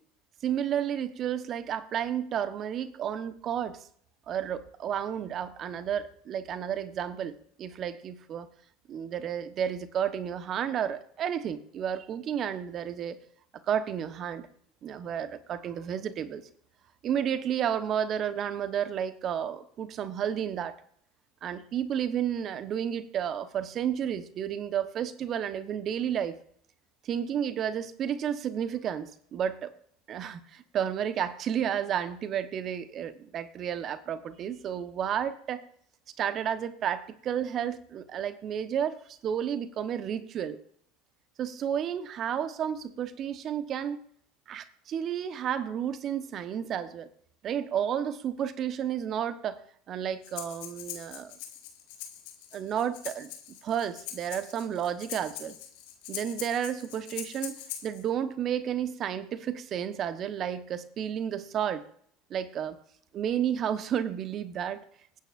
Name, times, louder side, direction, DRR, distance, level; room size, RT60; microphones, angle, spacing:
voice 1, 0.4-3.9 4.3-7.3 7.6-8.5 8.9-13.2 13.7-14.5 14.8-16.4 17.0-20.8 21.4-26.4 27.0-29.7 30.1-35.6 36.2-40.6 41.4-44.0 44.5-47.1 47.4-49.6 49.9-51.3 52.5-53.3 53.6-55.6 56.1-61.8 62.3-62.8 63.1-64.8, right 9 dB, 45° right, 11 dB, 1.1 m, -31 dB
Breathing, 50.2-58.0, left 11 dB, 70° left, 1.9 m, -42 dB
26.0 x 9.5 x 2.6 m, 0.63 s
hypercardioid pair, 75°, 0 cm